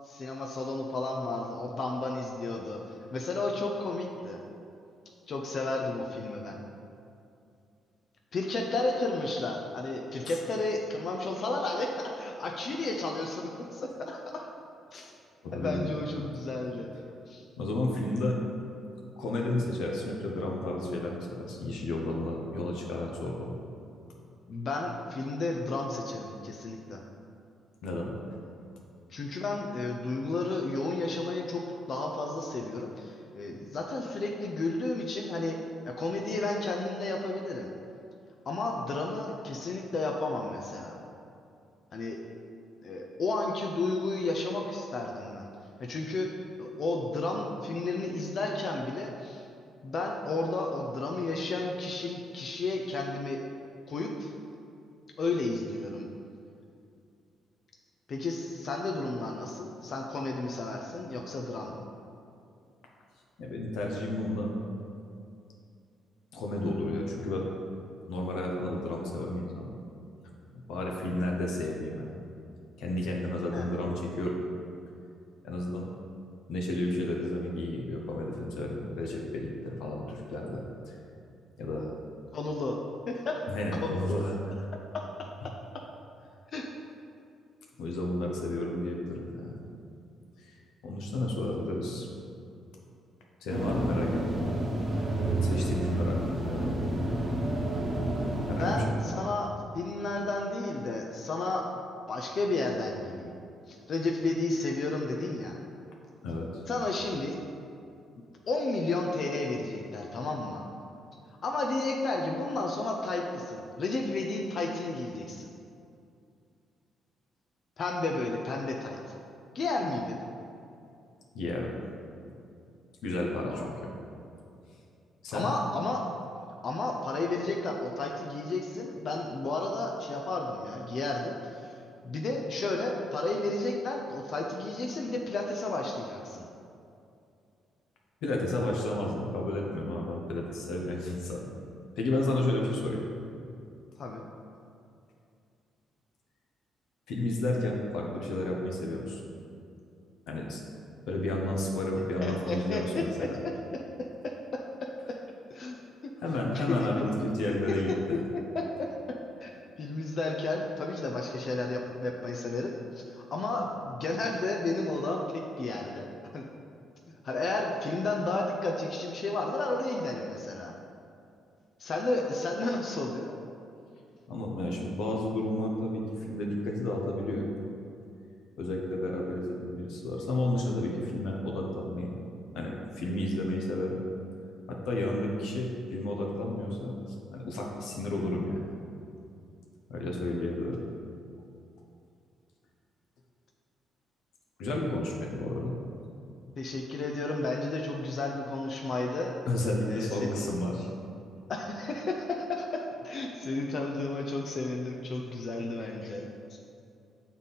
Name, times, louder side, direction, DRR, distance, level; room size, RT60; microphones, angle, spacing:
voice 1, 0.0-4.4 5.3-6.6 8.3-14.5 14.9-15.1 15.5-16.9 17.3-17.4 24.5-27.0 29.1-35.6 35.8-37.7 38.5-41.0 41.9-42.2 42.8-45.5 45.8-49.4 49.8-53.4 53.9-54.3 55.2-56.1 58.1-61.9 73.5-73.7 81.8-81.9 82.3-82.8 83.1-83.4 83.8-84.1 84.9-85.5 86.5-86.7 98.4-99.5 99.7-101.7 102.1-103.4 103.7-105.6 106.7-107.4 108.5-110.6 111.4-115.5 117.8-119.0 119.5-120.2 123.3-123.7 125.3-126.1 126.6-136.5 144.0-144.3 152.2-153.6 154.0-155.2 155.5-155.8 156.0-156.1 156.5-157.0 157.5-157.8 158.1-159.5 159.8-166.1 166.3-166.5 167.1-170.7 171.8-173.3 196.6-199.4 199.9-200.4 201.5-206.6, left 2 dB, 55° left, 1 dB, 0.5 m, -32 dB
voice 2, 15.4-15.9 17.6-18.4 19.2-23.5 27.8-28.4 63.4-64.5 66.3-67.5 68.1-69.7 70.7-72.1 72.8-74.4 75.4-75.9 76.5-81.0 81.6-81.8 83.5-84.3 87.8-89.5 90.4-90.6 90.8-92.1 93.4-94.6 95.4-97.0 98.5-98.8 99.1-99.2 106.2-106.6 121.3-121.7 123.0-123.9 125.2-125.5 138.2-141.5 142.0-143.0 147.1-149.2 150.3-150.6 151.1-153.3 156.2-158.2 174.3-177.5 178.6-182.1 182.5-184.0 184.7-186.9 187.3-188.7 189.9-190.8 194.6-195.8 199.5-200.9, left 1 dB, 90° left, 0 dB, 0.8 m, -32 dB
sound 1, 93.5-98.9, right 1 dB, 35° right, 1.0 m, -30 dB
7.1 x 3.7 x 4.1 m, 2.5 s
cardioid pair, 90°, 0 cm